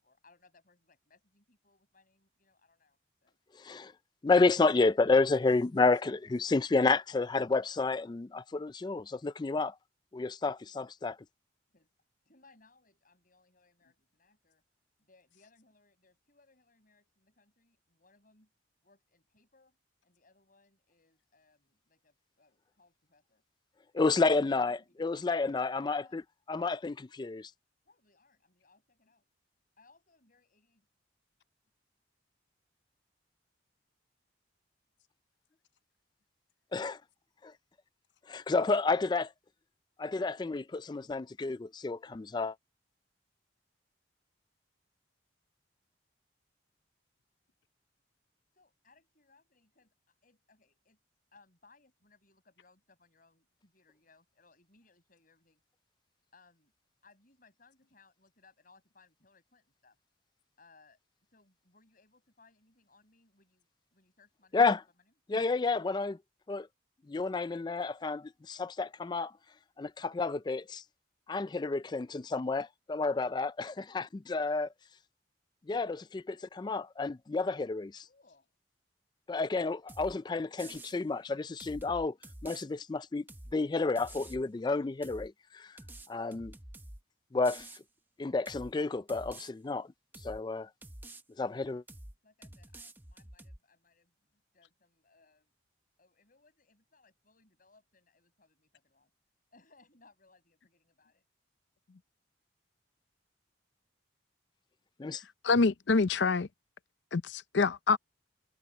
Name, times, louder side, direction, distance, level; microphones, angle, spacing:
voice 1, 0.0-3.4 11.7-11.9 12.3-14.6 15.0-18.5 18.8-19.8 20.0-23.4 24.3-26.2 27.9-29.3 29.8-30.9 48.5-51.0 51.3-55.6 56.3-56.7 57.0-60.0 60.6-64.7 78.0-78.5 92.2-95.5 96.0-99.1 99.5-101.2, left 3 dB, 45° left, 5.7 m, -66 dB
voice 2, 3.6-3.9 4.2-9.7 10.1-11.2 23.9-26.2 26.5-27.5 36.7-37.0 37.4-37.5 38.3-39.3 40.0-42.6 64.5-64.8 65.3-66.2 66.5-66.7 67.1-69.3 69.8-70.8 71.3-74.7 75.7-78.0 79.3-82.1 82.4-83.2 83.5-85.7 86.1-86.5 87.3-87.7 88.2-89.9 90.2-90.7 91.4-91.8 105.0-105.2, left 3 dB, 20° left, 0.3 m, -30 dB
sound 1, 79.9-80.2 80.6-81.0 81.6-82.7 83.3-83.6 84.0-84.4 85.0-85.3 85.8-87.0 87.4-87.8 88.5-88.7 89.1-89.5 90.1-90.4 90.8-91.2 91.9-92.2 92.4-93.6, right 1 dB, 10° right, 1.0 m, -48 dB
voice 3, 105.4-106.5 107.1-108.0, left 4 dB, 65° left, 0.6 m, -26 dB
head